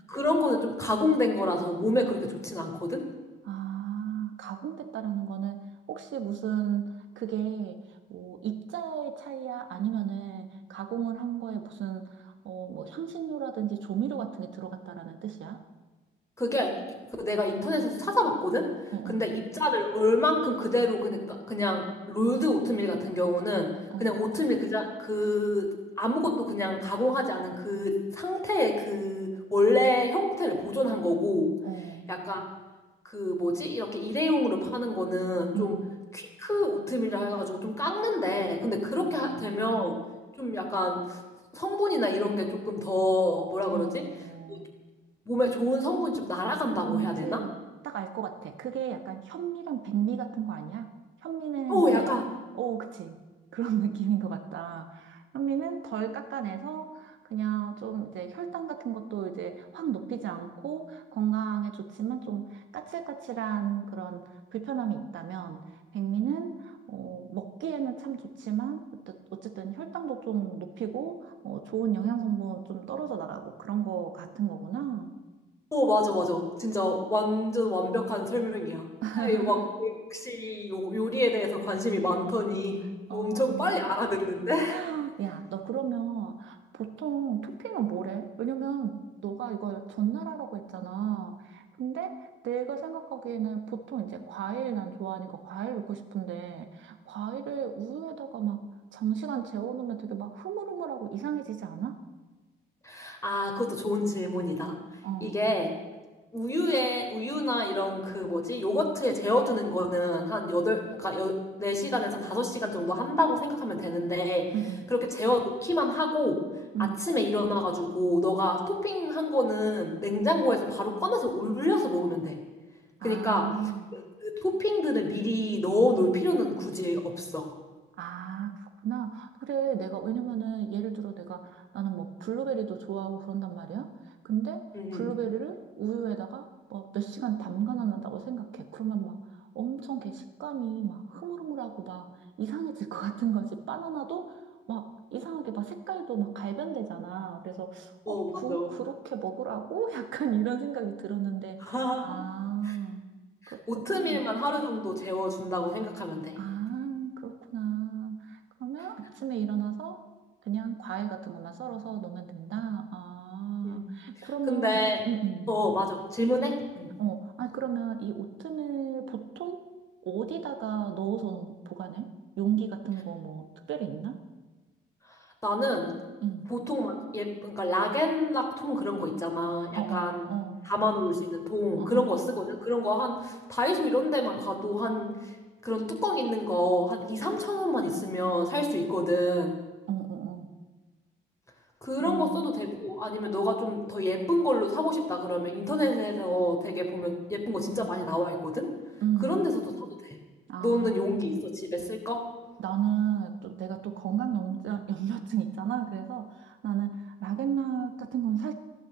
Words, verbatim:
그런 거는 좀 가공된 거라서 몸에 그렇게 좋진 않거든? 아, 가공됐다라는 거는 혹시 무슨 그게 뭐 입자의 차이야? 아니면은 가공을 한 거에 무슨 어, 뭐 향신료라든지 조미료 같은 게 들어갔다라는 뜻이야? 그게 그 내가 인터넷에서 찾아봤거든? 응. 근데 입자를 얼만큼 그대로 그러니까 그냥 롤드 오트밀 같은 경우는 그냥 오트밀 그냥 그 아무것도 그냥 가공하지 않은 그 상태의 그 원래 형태를 보존한 거고 응. 약간 그 뭐지 이렇게 일회용으로 파는 거는 좀 퀴크 오트밀이라 해가지고 좀 깎는데 근데 그렇게 되면 좀 약간 성분이나 이런 게 조금 더 뭐라 그러지? 몸에 좋은 성분이 좀 날아간다고 해야 되나? 딱 알 것 같아. 그게 약간 현미랑 백미 같은 거 아니야? 현미는 오 약간 오 그치 그런 느낌인 것 같다. 현미는 덜 깎아내서 그냥 좀 이제 혈당 같은 것도 이제 확 높이지 않고 건강에 좋지만 좀 까칠까칠한 그런 불편함이 있다면 백미는 어, 먹기에는 참 좋지만 어쨌든 혈당도 좀 높이고 어, 좋은 영양성분 좀 떨어져 나가고 그런 거 같은 거구나. 어 맞아 맞아 진짜 완전 완벽한 설명이야. 아니, 막 역시 요, 요리에 대해서 관심이 많더니 엄청 빨리 알아듣는데? 야, 너 그러면 보통 토핑은 뭐래? 왜냐면 너가 이걸 전날하라고 했잖아. 근데 내가 생각하기에는 보통 이제 과일 난 좋아하니까 과일 넣고 싶은데 과일을 우유에다가 막 장시간 재워놓으면 되게 막 흐물흐물하고 이상해지지 않아? 아, 그것도 좋은 질문이다. 어, 이게 우유에 우유나 이런 그 뭐지 요거트에 재워두는 거는 한 여덟, 그러니까 네 시간에서 다섯 시간 정도 한다고 생각하면 되는데 음, 그렇게 재워놓기만 하고 음. 아침에 일어나가지고 너가 토핑한 거는 냉장고에서 바로 꺼내서 올려서 먹으면 돼. 그러니까 아, 그 토핑들을 미리 넣어 놓을 필요는 굳이 없어. 아, 그렇구나. 그래, 내가, 왜냐면은, 예를 들어 내가, 나는 뭐, 블루베리도 좋아하고 그런단 말이야? 근데, 음. 블루베리를 우유에다가 뭐 몇 시간 담가 놨다고 생각해. 그러면 막, 엄청 걔 식감이 막, 흐물흐물하고 막, 이상해질 것 같은 거지. 바나나도 막, 이상하게 막, 색깔도 막, 갈변되잖아. 그래서, 어, 어, 맞아. 그, 그렇게 먹으라고? 약간 이런 생각이 들었는데, 아, 그, 그렇구나. 오트밀만 하루 정도 재워준다고 생각하면 돼. 아, 그렇구나. 그러면 아침에 일어나서 그냥 과일 같은 것만 썰어서 넣으면 된다. 아, 음. 그러면, 음, 근데 음. 어 맞아 질문해? 어, 아, 그러면 이 오트밀 보통 어디다가 넣어서 보관해? 용기 같은 거 뭐 특별히 있나? 나는 응. 보통 막 예, 그러니까 락앤락 통 그런 거 있잖아. 어, 어, 약간 어, 담아놓을 수 있는 통 어, 그런 거 쓰거든. 그런 거 한 다이소 이런 데만 가도 한 그런 뚜껑 있는 거 한 이, 삼천 원만 있으면 살 수 있거든. 어, 어, 어. 그런 거 써도 음, 되고 아니면 너가 좀 더 예쁜 걸로 사고 싶다 그러면 인터넷에서 되게 보면 예쁜 거 진짜 많이 나와 있거든. 그런 음. 데서도 사도 돼. 너는 아. 용기 있어 집에 쓸 거? 나는 또 내가 또 건강 염려, 염려증 있잖아. 그래서 나는 락앤락 같은 건 살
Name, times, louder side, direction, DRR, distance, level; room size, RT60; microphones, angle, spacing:
voice 1, 0.1-3.0 16.4-16.7 17.2-18.7 19.0-23.7 24.0-25.7 26.0-31.5 32.1-32.5 33.0-35.7 36.1-39.9 40.4-41.2 41.5-44.0 44.5-44.6 45.3-47.4 51.7-52.2 75.7-78.9 79.2-82.8 83.1-84.8 102.8-104.7 105.2-105.7 106.3-114.5 114.9-116.4 117.0-122.4 123.0-123.5 123.9-127.4 134.7-135.0 148.1-148.7 151.7-152.1 152.7-152.8 153.4-156.4 163.6-163.8 164.2-165.0 165.5-166.9 175.4-175.9 176.5-180.2 180.7-185.3 185.6-189.5 191.8-198.7 199.2-199.5 199.8-200.2 200.6-202.2, left 1 dB, 15° left, 3 dB, 3.3 m, -28 dB
voice 2, 3.4-5.6 5.9-15.6 18.9-19.2 23.9-24.2 31.6-32.1 35.5-35.9 39.0-40.1 43.7-44.7 46.7-47.5 47.8-50.9 51.2-52.1 52.5-53.2 53.5-75.2 79.0-79.7 83.1-83.9 84.7-98.6 98.9-102.0 105.0-105.6 114.5-114.9 116.7-117.0 123.0-123.9 128.0-134.6 134.9-142.1 142.4-144.4 144.7-151.6 152.0-153.0 153.5-154.2 156.4-160.0 160.4-165.6 167.0-169.6 170.0-174.2 176.2-176.5 179.7-180.7 181.8-182.1 189.9-190.5 192.0-192.5 199.0-199.6 200.5-201.1 202.6-208.5, right 9 dB, 70° right, 6 dB, 1.2 m, -33 dB
14.5 x 11.5 x 8.0 m, 1.3 s
cardioid pair, 90°, 20 cm